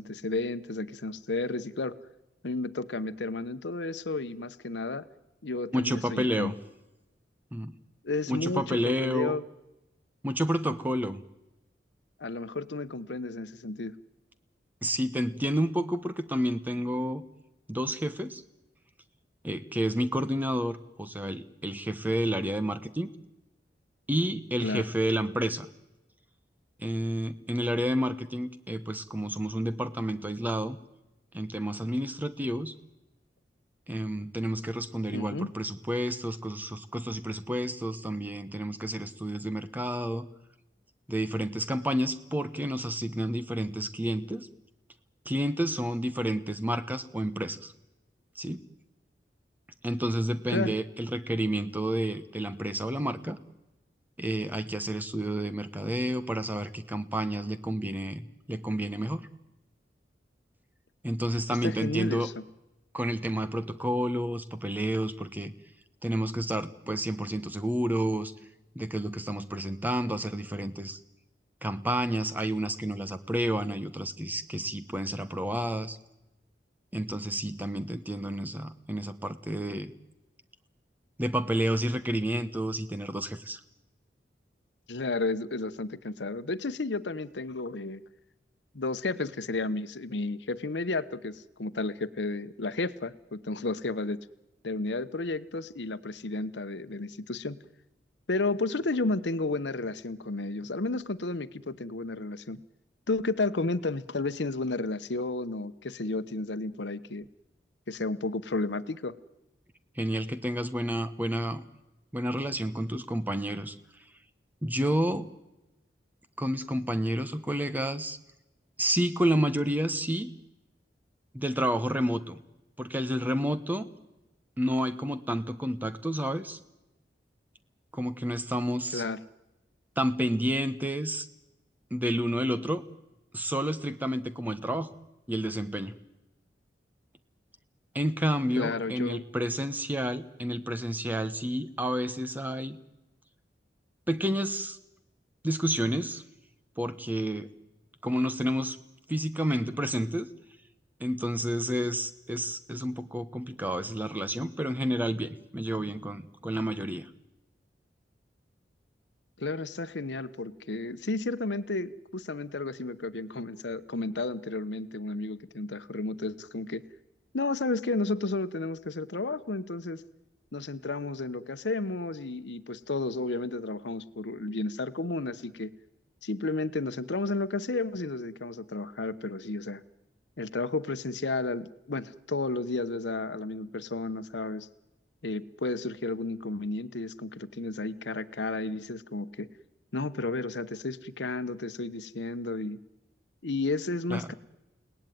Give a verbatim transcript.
antecedentes, aquí están sus T Rs y claro, a mí me toca meter mano en todo eso y más que nada, yo Mucho también soy, papeleo. Mm. es Mucho mucho papeleo, papeleo, mucho protocolo. a lo mejor tú me comprendes en ese sentido. Sí, te entiendo un poco porque también tengo dos jefes, eh, que es mi coordinador, o sea, el, el jefe del área de marketing y el Claro, jefe de la empresa. Eh, en el área de marketing, eh, pues como somos un departamento aislado en temas administrativos, em, tenemos que responder igual por ujú, presupuestos, costos, costos y presupuestos, también tenemos que hacer estudios de mercado, de diferentes campañas, porque nos asignan diferentes clientes. Clientes son diferentes marcas o empresas, ¿sí? Entonces claro, depende el requerimiento de, de la empresa o la marca. Eh, hay que hacer estudio de mercadeo para saber qué campañas le conviene, le conviene mejor. Entonces está también te genial eso. entiendo con el tema de protocolos, papeleos, porque tenemos que estar pues cien por ciento seguros de qué es lo que estamos presentando, hacer diferentes campañas. Hay unas que no las aprueban, hay otras que, que sí pueden ser aprobadas. Entonces sí, también te entiendo en esa, en esa parte de, de papeleos y requerimientos y tener dos jefes. Claro, es, es bastante cansado. De hecho, sí, yo también tengo eh, dos jefes, que sería mi, mi jefe inmediato, que es como tal el jefe de la jefa, porque tengo dos jefas, de hecho, de la unidad de proyectos y la presidenta de, de la institución. Pero por suerte yo mantengo buena relación con ellos, al menos con todo mi equipo tengo buena relación. ¿Tú qué tal? Coméntame, tal vez tienes buena relación o qué sé yo, tienes a alguien por ahí que, que sea un poco problemático. Genial que tengas buena, buena, buena relación con tus compañeros. Yo con mis compañeros o colegas, sí, con la mayoría sí, del trabajo remoto, porque al ser remoto no hay como tanto contacto, ¿sabes? Como que no estamos Claro, tan pendientes del uno del otro, solo estrictamente como el trabajo y el desempeño. En cambio, claro, en el yo, presencial, en el presencial sí, a veces hay pequeñas discusiones porque como nos tenemos físicamente presentes, entonces es, es, es un poco complicado a veces la relación, pero en general bien, me llevo bien con, con la mayoría. claro, está genial porque sí, ciertamente, justamente algo así me habían comenzado- comentado anteriormente un amigo que tiene un trabajo remoto, es como que, no, ¿sabes qué? Nosotros solo tenemos que hacer trabajo, entonces nos centramos en lo que hacemos y, y pues todos obviamente trabajamos por el bienestar común, así que simplemente nos centramos en lo que hacemos y nos dedicamos a trabajar, pero sí, o sea, el trabajo presencial, al- bueno, todos los días ves a, a la misma persona, ¿sabes? Eh, puede surgir algún inconveniente y es como que lo tienes ahí cara a cara y dices como que, no, pero a ver, o sea, te estoy explicando, te estoy diciendo y, y ese es más Claro.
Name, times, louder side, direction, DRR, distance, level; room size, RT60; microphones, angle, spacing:
voice 1, 0.0-2.0 2.4-5.0 5.4-6.5 8.0-9.4 12.2-13.9 24.6-24.8 35.1-35.5 50.5-50.7 61.6-62.4 84.9-88.0 88.7-94.2 94.6-97.6 98.3-102.6 103.1-107.3 107.9-109.2 128.9-129.2 138.6-139.2 159.4-166.8 167.3-170.0 170.5-175.7 176.2-179.8 180.4-184.7 185.2-189.5 189.9-192.8 193.4-194.3, left 3 dB, 80° left, 13 dB, 0.9 m, -32 dB
voice 2, 5.7-6.6 7.5-7.7 8.3-9.4 10.2-11.2 14.8-17.2 17.7-18.4 19.4-23.1 24.1-25.7 26.8-30.8 31.3-32.7 33.9-40.3 41.1-44.5 45.2-47.7 48.4-48.7 49.8-53.4 54.2-59.2 61.0-62.3 62.9-65.5 66.0-68.3 68.7-71.0 71.6-76.0 76.9-79.9 81.2-83.6 110.0-111.6 112.1-113.8 114.6-115.3 116.4-118.2 118.8-120.3 121.3-122.4 122.8-123.9 124.6-126.6 127.9-129.0 130.0-131.3 131.9-132.8 133.3-134.9 135.3-135.9 137.9-142.8 144.1-144.8 145.4-146.2 146.8-147.5 148.0-148.8 149.1-150.3 151.0-157.1 194.1-194.3, equal, 10° right, 11 dB, 1.0 m, -30 dB
29.5 x 18.5 x 9.2 m, 1.0 s
head